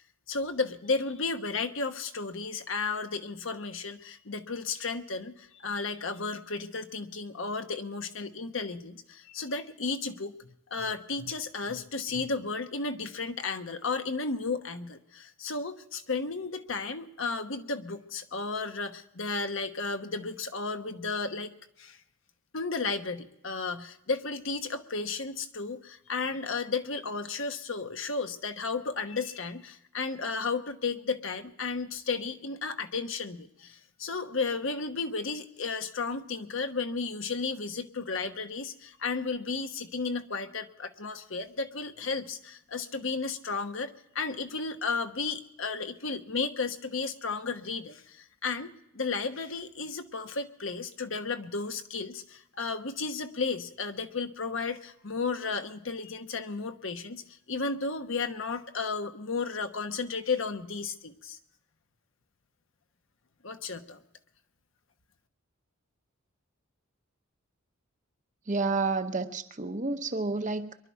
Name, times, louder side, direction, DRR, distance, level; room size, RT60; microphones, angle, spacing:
voice 1, 0.3-21.5 21.8-22.0 22.5-61.4 63.4-64.0, left 4 dB, 65° left, 7 dB, 1.1 m, -33 dB
voice 2, 68.5-70.8, right 3 dB, 35° right, 8 dB, 0.8 m, -30 dB
24.0 x 11.5 x 4.6 m, 0.82 s
head